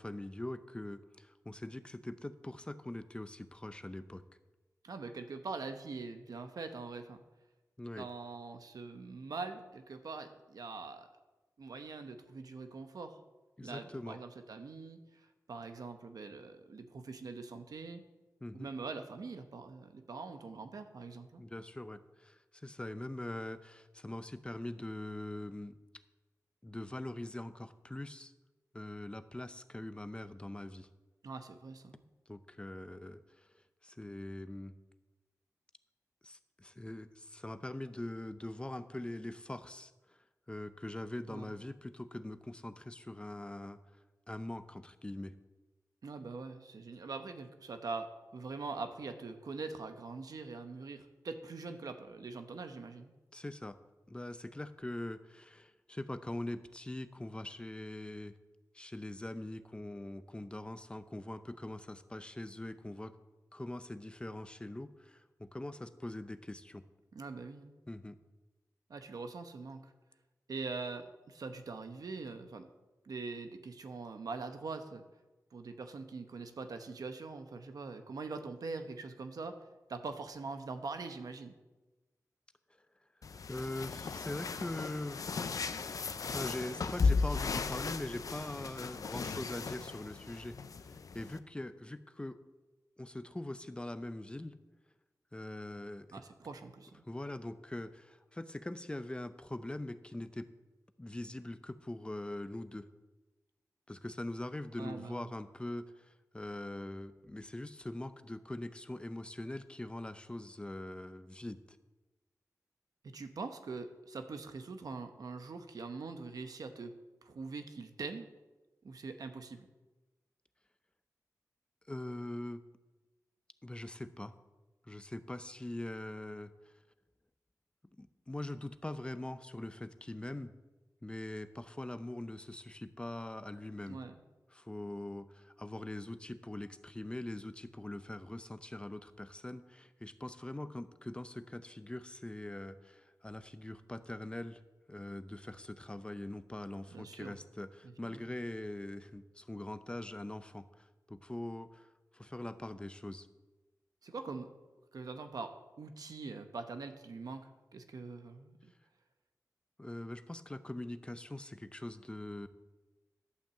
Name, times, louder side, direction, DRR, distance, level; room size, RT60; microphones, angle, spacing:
voice 1, 0.0-4.2 7.8-8.1 13.6-14.2 18.4-18.7 21.4-25.7 26.6-28.3 28.7-30.9 32.3-33.5 33.8-34.7 36.2-40.2 40.5-43.8 44.3-45.4 53.3-53.8 54.1-58.3 58.7-63.2 63.5-66.8 67.9-68.2 83.5-85.2 86.2-90.6 91.1-92.4 93.0-94.6 95.3-96.2 97.0-100.5 101.0-102.9 103.9-111.8 121.9-122.6 123.6-124.3 124.8-126.7 128.0-130.5 131.0-134.0 134.5-144.6 144.9-153.3 159.8-162.5, left 1 dB, 15° left, 11 dB, 0.5 m, -43 dB
voice 2, 4.8-7.2 8.0-11.1 11.6-13.2 13.6-18.0 18.5-21.4 31.2-32.0 41.3-41.5 46.0-53.1 67.1-67.8 68.9-69.9 70.5-72.7 73.0-75.0 75.5-79.6 79.9-81.5 96.1-97.0 104.8-105.3 113.0-116.9 117.2-118.3 118.8-119.7 133.9-134.2 146.9-147.4 147.8-148.3 154.0-154.5 154.9-158.7, right 4 dB, 80° right, 7 dB, 0.9 m, -43 dB
sound 1, 83.2-91.4, left 4 dB, 65° left, 0.5 m, -36 dB
11.5 x 5.8 x 7.6 m, 1.1 s
wide cardioid pair, 115°, 6 cm